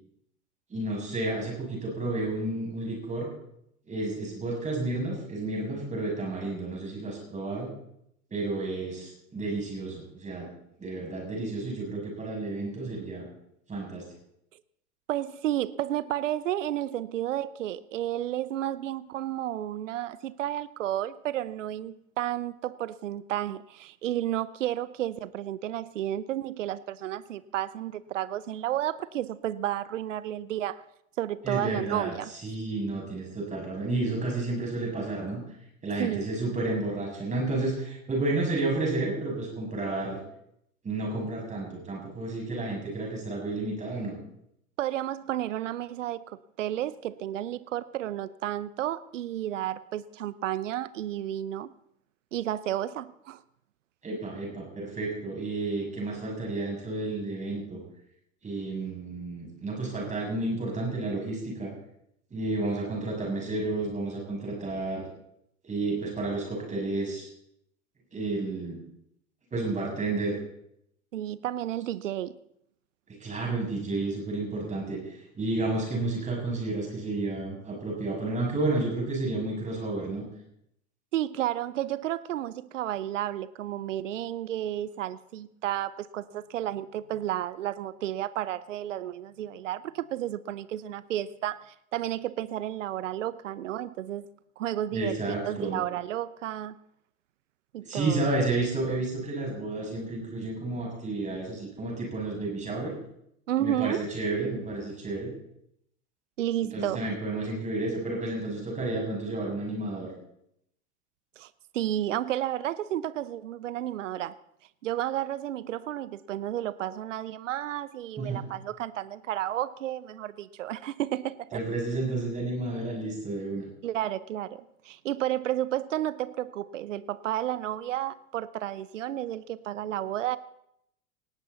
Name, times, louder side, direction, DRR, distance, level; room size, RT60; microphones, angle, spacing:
voice 1, 0.7-3.3 3.9-7.7 8.3-10.5 10.8-13.3 13.7-14.0 31.4-32.1 32.4-35.4 35.8-40.2 40.8-44.2 54.0-57.8 58.4-61.7 62.3-65.1 65.6-67.3 68.1-68.8 69.5-70.4 73.2-80.2 94.9-95.8 97.8-103.0 103.6-105.3 106.7-110.1 118.2-118.4 121.5-123.7, right 2 dB, 15° right, -1 dB, 7.0 m, -31 dB
voice 2, 15.1-30.8 31.2-32.3 36.0-36.3 44.8-51.7 52.3-53.4 71.1-72.4 81.1-94.2 94.6-95.2 95.4-96.8 97.7-98.3 103.5-104.0 106.4-107.1 111.4-114.4 114.8-121.6 123.8-130.4, right 12 dB, 60° right, 18 dB, 0.8 m, -32 dB
19.0 x 17.0 x 4.1 m, 0.74 s
figure-of-eight pair, 90°, 42 cm